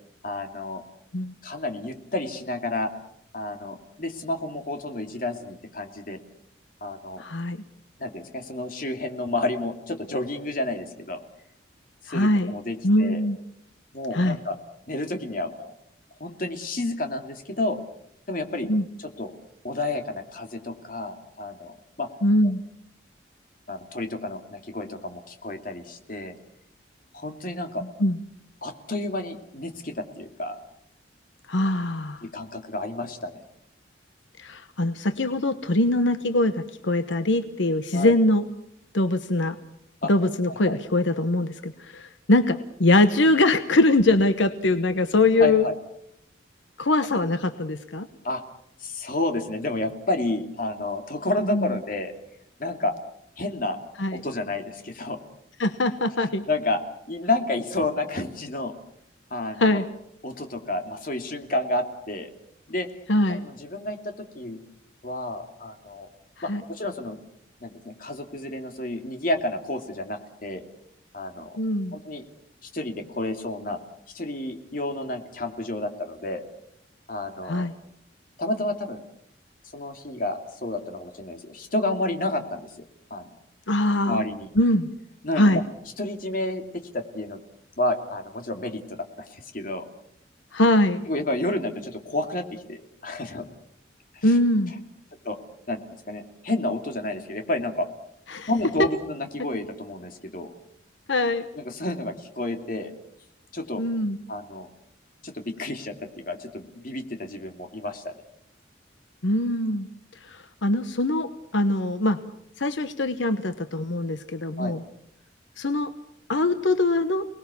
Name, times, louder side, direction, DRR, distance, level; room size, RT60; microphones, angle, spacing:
voice 1, 0.2-0.8 1.4-2.9 3.3-6.2 6.8-7.2 8.0-11.2 12.0-13.2 13.9-14.6 14.9-15.7 16.2-17.8 18.3-18.7 19.0-19.3 19.6-22.1 23.7-26.3 27.1-27.8 28.6-30.6 32.2-33.4 37.9-38.2 40.0-40.1 40.7-40.8 45.4-45.7 48.2-48.4 48.8-52.1 52.6-52.9 53.4-53.8 54.1-55.2 56.5-56.8 57.1-58.7 59.3-59.8 60.2-62.3 62.7-62.9 63.3-64.6 65.0-66.1 66.4-67.2 67.6-70.6 71.1-71.6 71.9-72.2 72.6-73.8 74.1-76.4 77.1-77.7 78.4-79.0 79.7-82.8 83.1-83.3 84.0-84.5 85.2-85.6 86.0-87.4 87.8-89.8 91.1-93.5 94.1-94.4 94.7-94.9 95.2-95.4 95.7-95.8 96.1-97.9 98.5-100.5 101.6-102.9 103.5-104.7 105.2-108.2 109.5-109.8 114.6-114.7, left 2 dB, 45° left, 5 dB, 2.8 m, -30 dB
voice 2, 7.2-7.6 12.1-12.5 12.8-13.4 14.1-14.4 18.7-18.8 22.2-22.6 28.0-28.2 31.5-32.2 34.4-38.5 38.9-39.6 40.1-45.7 46.8-48.1 51.4-51.8 54.0-54.2 55.6-56.4 59.6-59.8 63.1-63.4 66.5-66.6 71.6-71.9 77.5-77.7 83.7-84.2 84.5-84.9 85.4-85.6 90.5-91.0 94.2-94.7 98.3-98.5 101.1-101.4 103.8-104.2 109.2-109.9 110.2-112.2 112.6-114.8 115.6-115.9 116.3-117.2, left 1 dB, 85° left, 10 dB, 1.1 m, -22 dB
29.0 x 20.0 x 7.1 m, 0.75 s
head